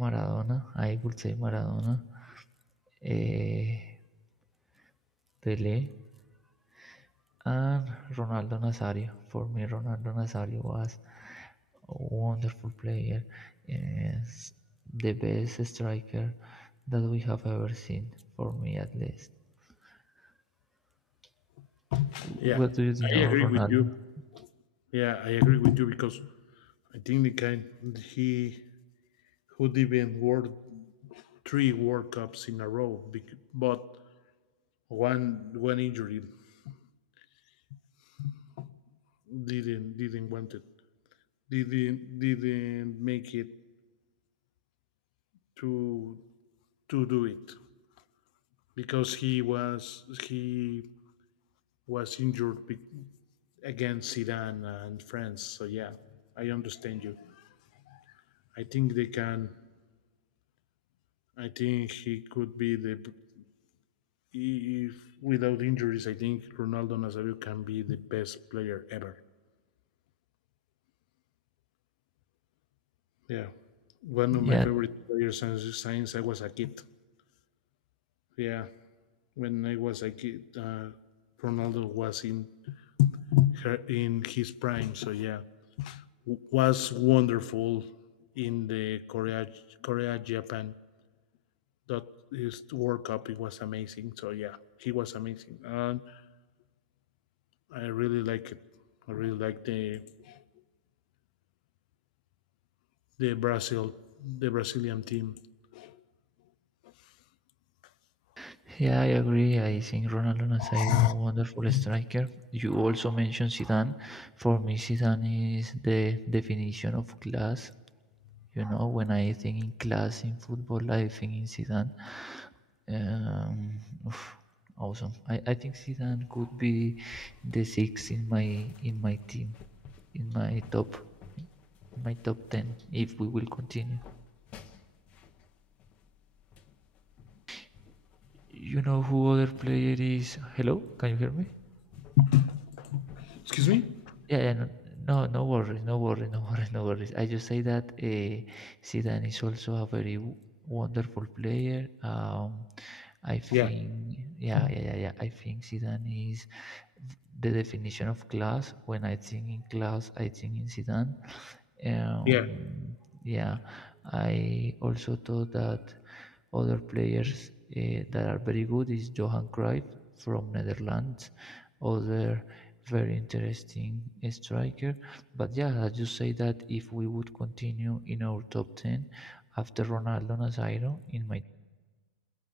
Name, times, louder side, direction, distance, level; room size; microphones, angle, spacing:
voice 1, 0.0-2.4 3.0-3.9 5.4-5.9 6.8-7.0 7.4-11.5 11.9-14.5 14.9-18.1 18.4-19.3 19.8-20.0 22.2-23.9 74.3-74.7 108.4-117.7 118.5-122.5 122.9-124.4 124.8-129.5 130.1-131.0 131.4-131.5 132.0-134.0 137.5-137.7 138.5-141.5 144.3-150.4 150.6-163.0 163.2-169.8 170.2-181.4, right 1 dB, 5° right, 0.6 m, -31 dB
voice 2, 21.9-22.6 23.0-23.9 24.3-24.5 24.9-26.3 26.9-28.6 29.6-33.9 34.9-36.3 36.7-36.8 37.7-37.8 38.2-38.7 39.3-40.6 41.5-43.5 45.6-46.2 46.9-47.6 48.8-50.9 51.9-53.1 53.6-56.0 56.4-57.4 57.9-58.0 58.5-59.5 61.4-63.4 64.3-69.1 73.3-73.5 74.0-76.7 78.4-78.7 79.4-81.0 81.4-85.5 85.8-87.9 88.4-90.7 91.9-96.2 97.7-98.6 99.1-100.4 103.2-105.4 105.7-106.0 110.6-111.1 111.7-111.9 142.0-144.1 153.5-153.7 154.5-154.8 162.3-162.5, left 16 dB, 60° left, 0.6 m, -30 dB
sound 1, 125.6-144.4, left 6 dB, 30° left, 1.1 m, -55 dB
22.5 x 20.0 x 7.4 m
supercardioid pair, 135°, 5 cm